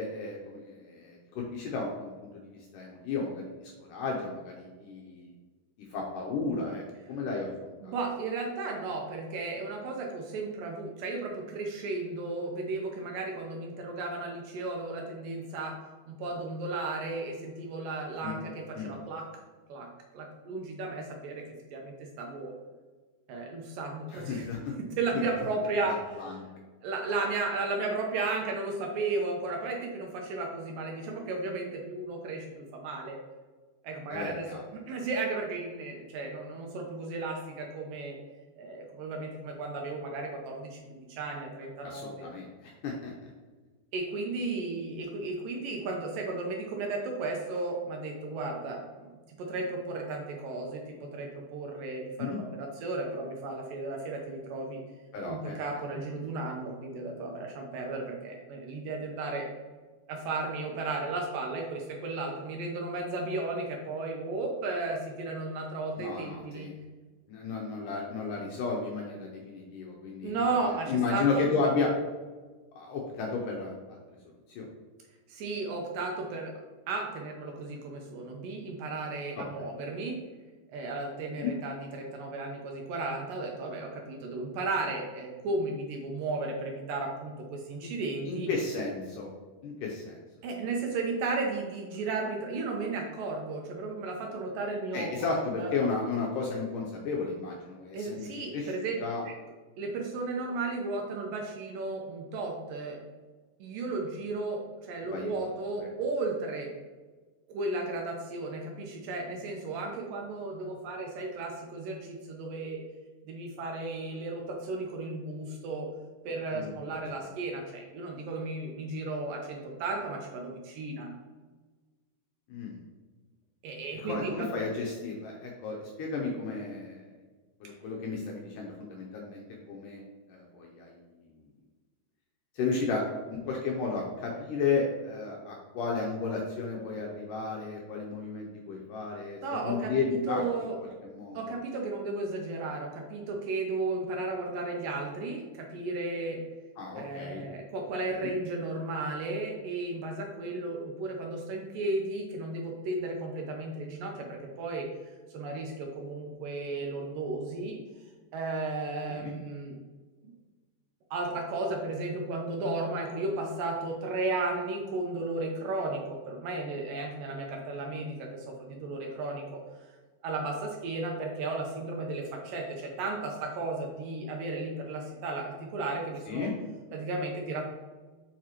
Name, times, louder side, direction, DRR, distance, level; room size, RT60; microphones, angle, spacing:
voice 1, 0.0-3.5 3.9-5.3 5.9-7.9 18.2-18.4 18.8-18.9 24.1-24.7 25.2-25.3 26.2-26.5 34.1-34.6 41.8-43.3 52.2-52.4 55.1-55.6 65.9-66.7 67.3-72.0 72.8-74.0 74.6-74.7 79.4-79.5 81.4-81.5 87.8-87.9 88.2-89.3 89.6-90.2 90.6-90.7 94.9-98.2 98.5-98.7 99.0-99.2 105.1-105.5 105.8-105.9 116.5-116.7 122.5-122.8 124.0-127.0 127.6-130.0 130.3-130.9 132.5-140.7 141.0-141.4 146.8-147.4 148.2-148.3 159.1-159.4 176.3-176.5, left 4 dB, 75° left, -1 dB, 2.0 m, -33 dB
voice 2, 7.8-15.8 16.1-19.3 19.7-19.9 20.1-21.4 21.7-22.5 23.3-24.5 24.8-26.2 26.8-33.2 33.8-38.2 38.6-42.3 43.9-54.8 55.3-59.5 60.1-66.7 70.2-71.5 75.3-76.5 76.9-80.2 80.7-88.5 90.4-95.7 97.9-99.0 99.2-99.3 99.8-103.0 103.6-106.7 107.5-112.8 113.3-115.9 116.3-121.1 123.6-124.5 127.6-127.7 139.4-140.8 141.3-146.4 147.0-157.8 158.3-159.8 160.2-160.3 161.1-169.6 170.2-176.5 176.9-177.6, right 3 dB, 75° right, 1 dB, 2.2 m, -34 dB
7.7 x 4.9 x 2.9 m, 1.3 s
omnidirectional pair, 4.5 m